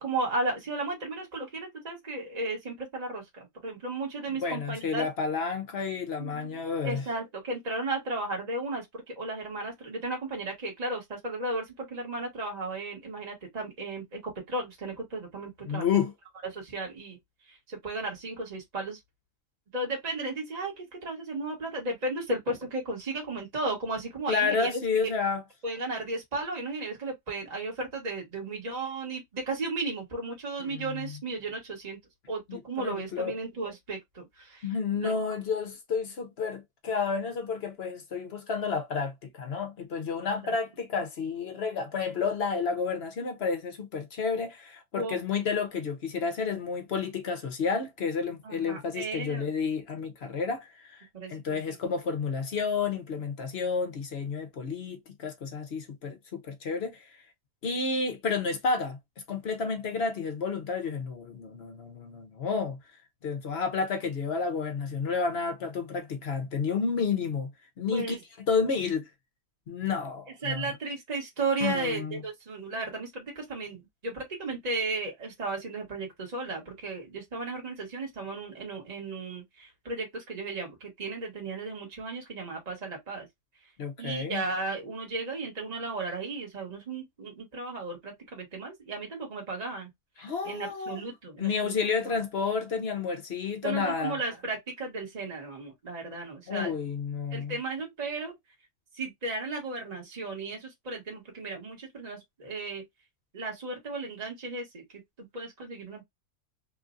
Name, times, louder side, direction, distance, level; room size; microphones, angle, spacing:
voice 1, 0.0-5.1 6.2-16.0 16.5-17.2 17.5-19.0 19.7-24.7 25.0-25.1 25.6-32.0 32.3-34.7 35.0-35.1 40.4-40.5 44.9-45.2 48.4-49.5 51.1-51.8 67.9-68.2 70.4-83.3 84.0-89.9 90.4-91.7 93.6-96.7 97.3-98.3 98.9-102.9 103.3-106.0, right 2 dB, 30° right, 1.3 m, -35 dB
voice 2, 4.4-7.1 15.6-16.1 24.3-25.4 30.6-31.1 32.5-33.3 34.6-57.2 57.6-59.0 59.3-62.8 63.2-67.5 67.8-68.2 68.5-69.1 69.7-70.7 71.6-72.2 83.8-84.4 90.2-91.0 91.4-94.2 96.5-97.6, left 5 dB, 55° left, 0.8 m, -31 dB
3.1 x 2.4 x 2.4 m
omnidirectional pair, 1.6 m